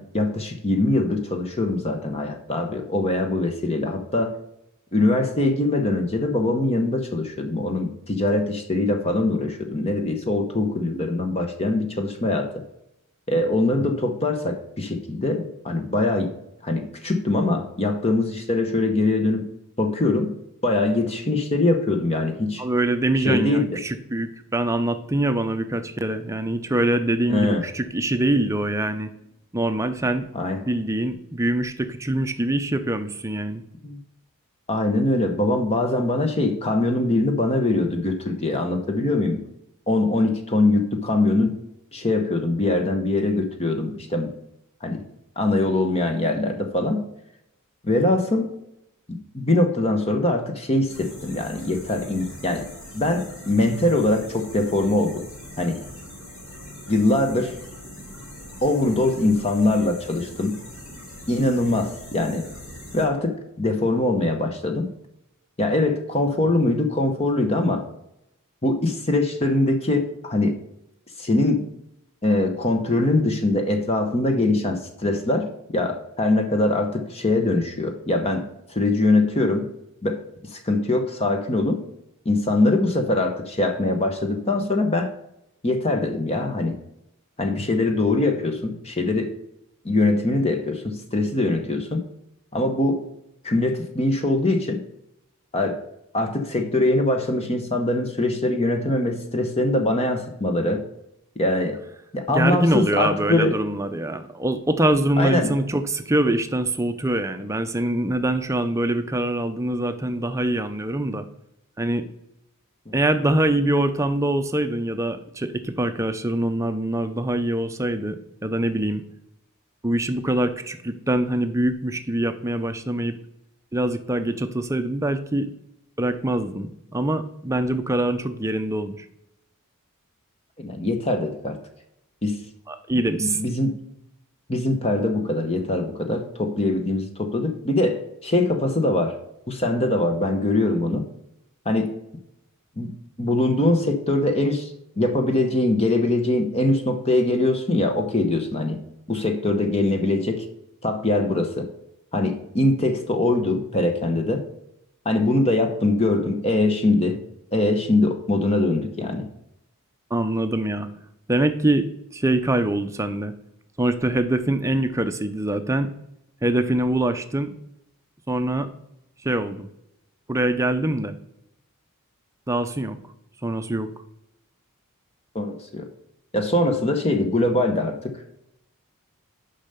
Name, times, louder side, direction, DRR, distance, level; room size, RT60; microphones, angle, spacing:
voice 1, 0.0-4.4 4.9-12.6 13.3-16.3 16.6-19.5 19.8-20.4 20.6-22.6 23.2-23.7 27.3-27.6 30.3-30.6 33.8-34.0 34.7-39.4 39.9-41.6 41.9-44.3 44.8-45.0 45.4-47.0 47.8-48.5 49.1-52.7 52.9-55.2 55.6-55.8 56.9-57.5 58.6-60.6 61.3-62.5 62.9-64.9 65.6-67.9 68.6-70.6 71.2-71.7 72.2-79.7 80.0-80.2 80.5-81.8 82.2-85.1 85.6-86.8 87.4-89.3 89.8-92.1 92.5-93.0 93.4-94.8 95.5-95.8 96.1-100.8 101.4-101.8 102.1-103.6 105.2-105.5 130.6-131.6 132.2-132.4 133.2-133.7 134.5-139.2 139.5-141.1 141.6-141.9 142.8-148.8 149.1-150.5 150.8-151.7 152.1-154.4 155.0-157.2 157.5-159.3 175.3-175.9 176.3-178.5, left 2 dB, 30° left, 5 dB, 0.9 m, -22 dB
voice 2, 22.6-29.1 29.5-30.3 30.7-33.6 102.3-111.3 111.8-112.1 112.9-119.0 119.8-123.2 123.7-125.5 126.0-129.1 132.7-133.4 160.1-160.9 161.3-163.3 163.8-165.9 166.4-167.5 168.3-168.7 169.2-169.7 170.3-171.1 172.5-173.0 173.4-173.9, right 1 dB, 15° right, 8 dB, 0.6 m, -24 dB
sound 1, 50.9-63.0, left 1 dB, 60° left, 3.3 m, -41 dB
6.9 x 5.5 x 6.8 m, 0.81 s
head